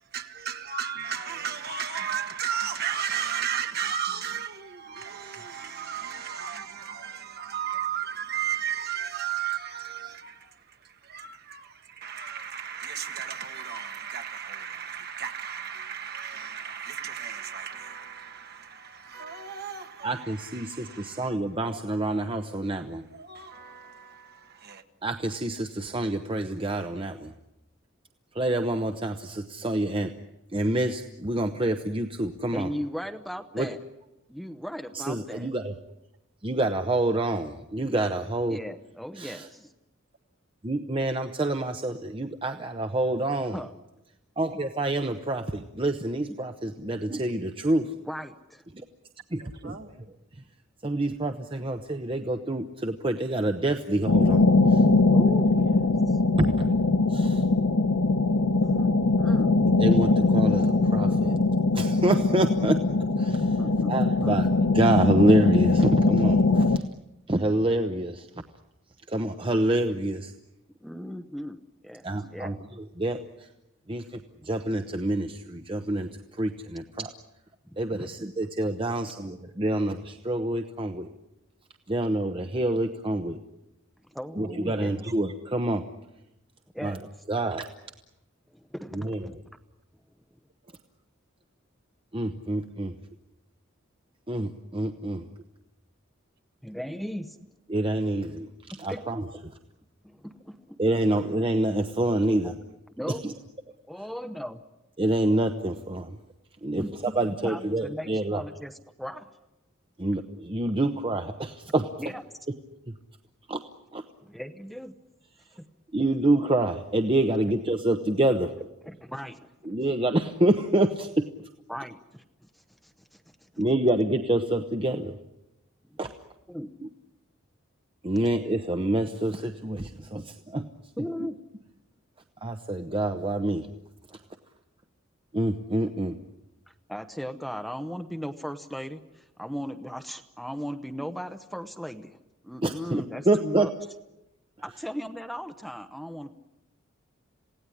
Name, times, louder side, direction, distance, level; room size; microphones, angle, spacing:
voice 1, 0.1-21.3 21.7-21.8 22.0-22.3 23.1-24.8 49.4-49.9 55.6-55.7 84.5-84.7, right 8 dB, 50° right, 1.8 m, -34 dB
voice 2, 20.0-23.0 25.0-27.3 28.3-30.1 30.5-32.7 33.5-33.7 34.9-35.7 36.4-38.6 39.2-39.5 40.6-43.6 44.4-47.9 49.3-49.8 50.8-54.8 56.4-56.5 57.1-57.4 59.8-61.4 61.7-62.8 63.2-63.6 63.9-66.8 67.3-68.3 69.1-70.3 72.0-72.6 73.0-73.5 73.9-77.1 77.8-81.1 81.9-83.4 84.4-85.8 86.8-87.0 87.3-87.7 88.9-89.3 92.1-92.9 94.3-95.3 97.7-98.5 98.8-99.3 100.8-102.6 103.2-103.3 105.0-106.2 106.6-108.4 110.0-111.9 112.9-113.0 113.5-113.6 113.9-114.0 115.9-118.5 119.6-121.2 123.6-125.2 126.0-126.1 128.0-130.7 132.4-133.7 135.3-136.2 142.6-143.7, right 1 dB, 25° right, 1.0 m, -27 dB
voice 3, 32.5-33.8 34.3-35.5 38.5-39.7 43.5-43.7 46.3-46.4 48.1-48.6 55.1-56.2 58.3-59.6 63.6-63.9 64.2-64.4 70.8-72.5 77.6-78.1 84.1-84.9 86.7-87.0 88.5-89.4 96.6-97.4 98.9-99.0 100.0-100.8 102.4-102.5 103.0-103.2 103.9-104.6 106.8-109.3 112.0-112.2 114.2-114.9 115.6-115.7 118.8-119.4 121.7-122.2 122.8-123.2 126.5-126.7 131.0-131.4 136.9-142.2 142.4-143.7 144.6-146.3, equal, ahead, 0.9 m, -37 dB
sound 1, 54.1-66.8, left 3 dB, 90° left, 0.9 m, -21 dB
27.5 x 17.5 x 9.9 m
head